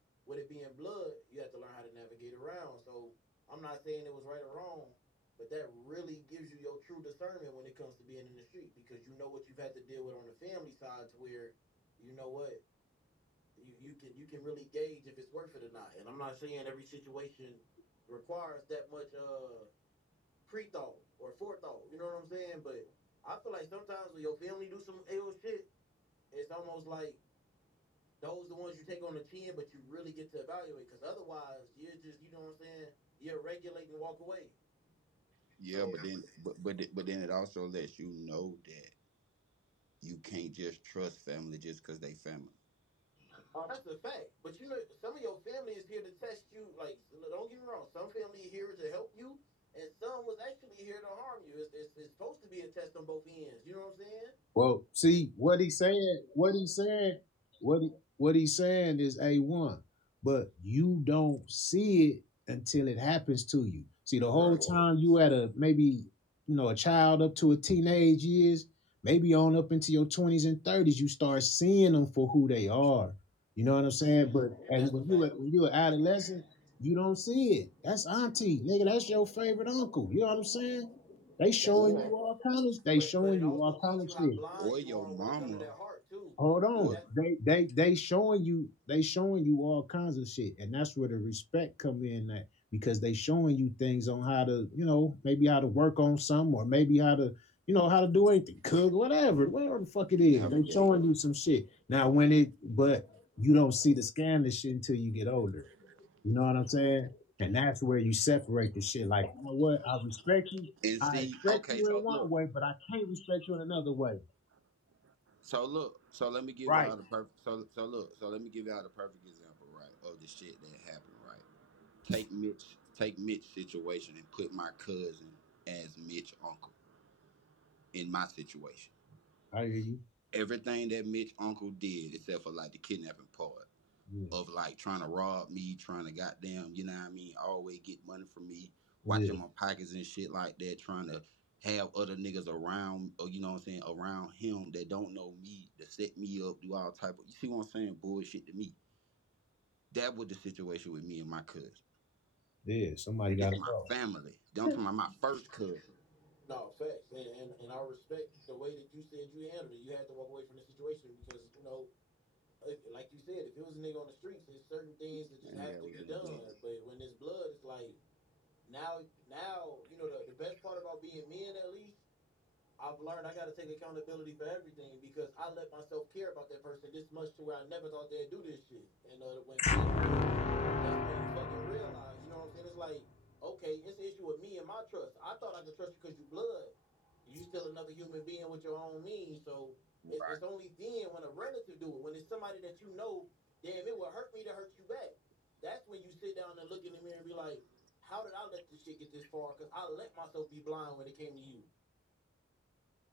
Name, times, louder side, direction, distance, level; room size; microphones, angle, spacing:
voice 1, 0.3-3.1 3.5-4.9 5.4-11.5 12.0-12.6 13.6-17.6 18.1-19.7 20.5-22.9 23.2-25.6 26.3-27.2 28.2-32.9 33.2-34.5 35.7-36.1 43.2-49.4 49.7-54.3 55.1-55.2 74.2-75.3 76.1-76.9 77.4-77.5 78.0-78.4 80.1-80.2 80.9-82.1 83.0-86.4 86.7-87.0 155.8-155.9 156.2-161.9 162.6-168.0 168.7-171.9 172.8-180.3 180.8-183.1 183.4-186.7 187.2-189.7 190.1-193.2 193.6-195.1 195.6-197.6 198.0-201.7, right 1 dB, 15° left, 1.1 m, -46 dB
voice 2, 35.6-38.9 40.0-42.5 64.3-64.6 81.7-82.1 84.6-85.7 86.8-87.0 100.2-100.9 110.8-112.3 115.4-127.0 127.9-128.9 130.3-133.6 134.3-138.7 139.1-141.2 141.6-148.7 149.9-151.7 153.3-155.8 165.4-166.4 190.0-190.4, right 6 dB, 75° right, 0.4 m, -40 dB
voice 3, 54.6-57.2 57.6-57.9 58.2-59.8 60.2-62.2 62.5-66.0 66.5-68.6 69.0-73.1 73.6-76.4 76.8-81.0 81.4-84.4 86.4-92.4 92.8-97.3 97.7-101.6 101.9-103.0 103.4-105.7 106.2-107.1 107.4-110.7 111.0-114.2 116.7-116.9 129.5-130.0 134.1-134.3 139.0-139.3 152.7-153.8 154.7-154.8 179.6-181.6, left 2 dB, 35° left, 0.4 m, -29 dB
3.3 x 2.2 x 3.0 m
head